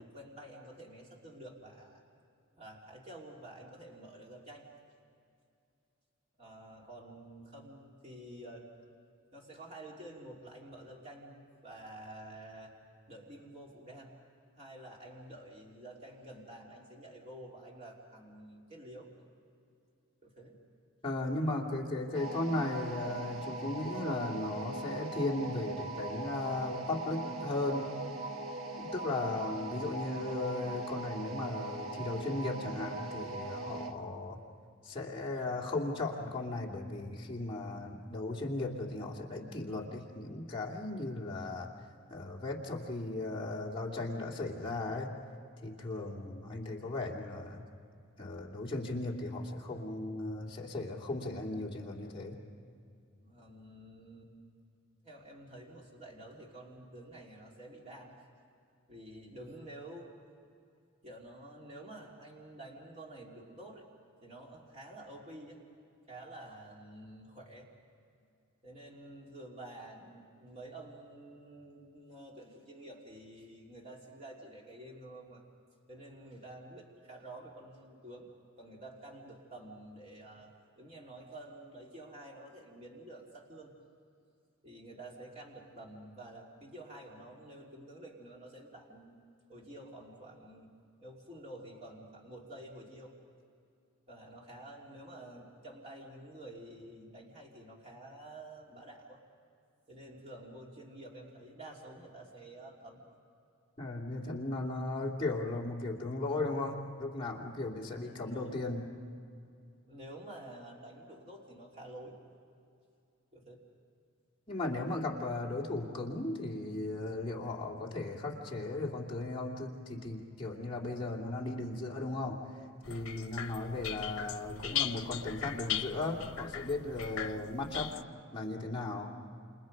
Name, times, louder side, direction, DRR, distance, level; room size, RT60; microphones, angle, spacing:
voice 1, 0.0-2.0 2.6-4.7 6.4-8.7 9.3-12.8 13.1-14.1 14.6-19.1 20.2-20.6 35.4-35.5 53.2-54.3 55.0-58.2 58.9-60.1 61.0-63.9 64.2-65.6 66.1-67.7 68.6-75.4 75.9-78.3 78.6-83.7 84.6-89.2 89.5-90.7 91.0-93.1 94.1-99.2 99.9-103.0 108.0-108.6 109.9-112.2 113.3-113.6 114.7-115.2, right 1 dB, 30° right, -2 dB, 3.0 m, -50 dB
voice 2, 21.0-27.9 28.8-34.4 34.8-41.7 42.1-45.1 45.6-47.6 48.2-52.4 103.8-108.8 114.5-122.4 122.9-127.9 128.3-129.2, left 2 dB, 25° left, -2 dB, 2.4 m, -36 dB
sound 1, 22.1-34.0, right 2 dB, 85° right, 1.5 m, -40 dB
sound 2, 122.8-128.0, left 10 dB, 85° left, 0.7 m, -38 dB
29.0 x 28.5 x 5.3 m, 2.4 s
head